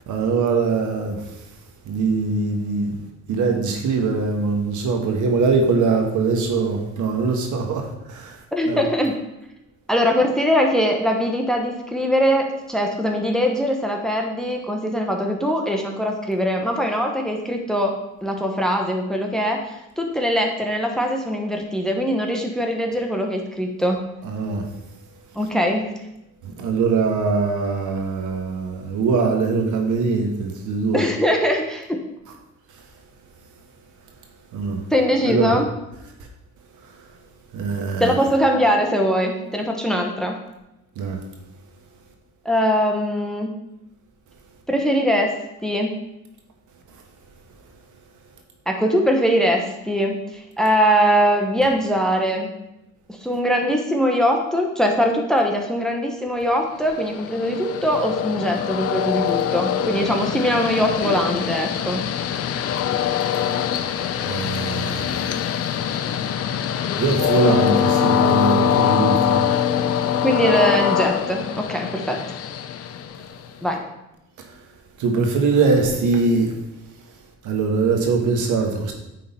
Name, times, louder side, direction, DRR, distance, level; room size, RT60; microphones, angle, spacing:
voice 1, 0.1-1.2 1.8-2.9 3.3-8.4 8.7-8.8 24.2-24.6 26.4-31.0 34.5-34.8 35.2-35.5 37.5-38.1 41.0-41.2 64.2-65.1 67.0-69.5 75.0-76.6 77.4-78.9, right 4 dB, 80° right, 3 dB, 1.4 m, -22 dB
voice 2, 8.5-9.2 9.9-17.9 18.2-24.0 25.3-25.8 30.9-32.0 34.9-35.7 38.0-40.3 42.4-43.6 44.7-45.3 45.6-46.0 48.7-52.5 53.2-62.0 70.2-72.2 73.6-73.8, equal, ahead, 2 dB, 1.0 m, -21 dB
Train, 56.8-73.6, left 9 dB, 50° left, 0.5 m, -23 dB
9.3 x 3.8 x 4.3 m, 0.88 s
cardioid pair, 90°, 30 cm